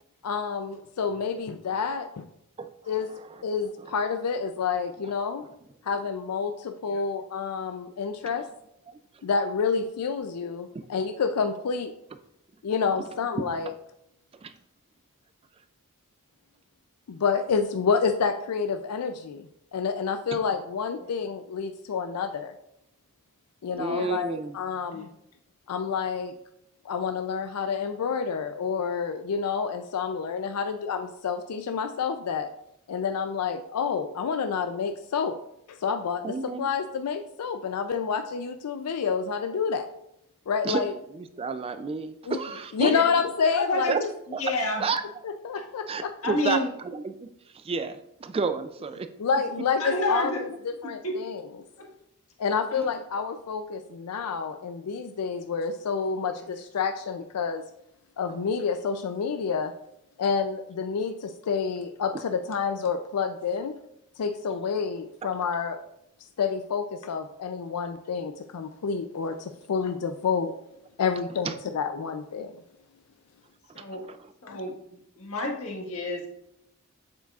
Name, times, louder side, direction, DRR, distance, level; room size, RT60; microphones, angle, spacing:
voice 1, 0.2-2.3 2.9-3.1 3.4-5.4 5.8-8.4 9.2-11.9 12.6-13.7 17.1-22.5 23.6-25.1 25.7-26.3 26.8-32.5 32.9-35.4 35.7-39.9 40.5-40.9 42.3-42.4 42.7-44.1 45.2-46.1 49.2-51.4 52.4-57.6 58.2-59.7 60.2-63.7 64.2-65.8 66.4-70.5 71.0-72.5 74.5-74.6, left 5 dB, 90° left, 7 dB, 0.4 m, -28 dB
voice 2, 2.6-3.4 3.8-3.9 10.7-10.8 13.4-13.5 14.4-14.5 20.3-20.4 23.8-24.6 36.2-36.6 40.6-40.8 41.1-42.9 43.9-44.0 44.3-44.4 44.8-45.0 45.9-46.6 46.8-47.3 47.5-49.1 71.4-71.5 73.8-74.2, right 4 dB, 25° right, 10 dB, 0.3 m, -31 dB
voice 3, 43.5-44.0 44.3-44.8 45.5-45.6 46.2-46.7 49.8-50.4 51.0-51.1 52.7-52.9 56.4-56.5 73.7-74.0 74.4-76.3, left 1 dB, 70° left, 0 dB, 1.6 m, -30 dB
7.4 x 7.2 x 2.4 m, 0.80 s
head